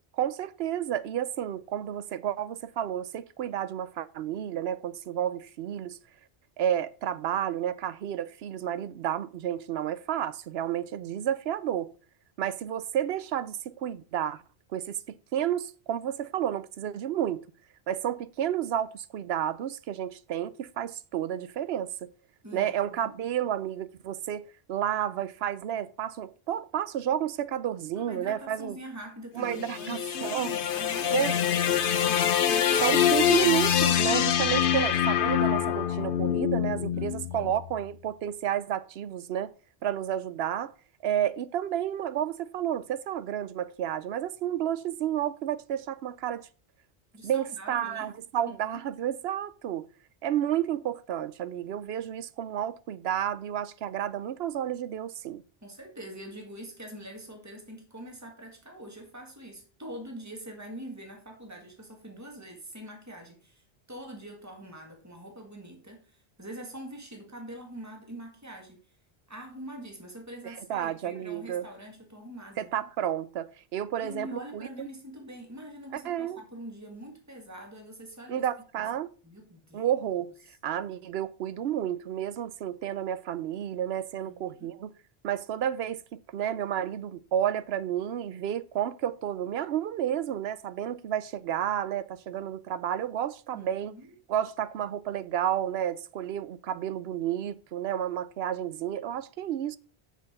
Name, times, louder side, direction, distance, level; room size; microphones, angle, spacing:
voice 1, 0.2-6.0 6.6-11.9 12.4-14.4 14.7-17.4 17.9-22.1 22.5-28.8 29.3-30.5 31.1-31.4 32.8-39.5 39.8-40.7 41.0-46.5 47.2-49.9 50.2-55.4 70.4-71.7 72.6-74.9 75.9-76.4 78.3-79.1 79.7-80.3 80.6-84.9 85.2-93.9 94.3-99.8, right 10 dB, 80° right, 0.9 m, -31 dB
voice 2, 22.4-23.2 28.0-33.0 36.9-37.6 47.1-48.1 55.6-68.8 69.3-72.7 74.0-78.4 79.2-79.9 84.1-84.7 93.5-94.1, right 1 dB, 15° right, 2.0 m, -44 dB
sound 1, 29.4-37.8, left 9 dB, 65° left, 0.8 m, -25 dB
7.5 x 6.3 x 5.2 m
omnidirectional pair, 1.0 m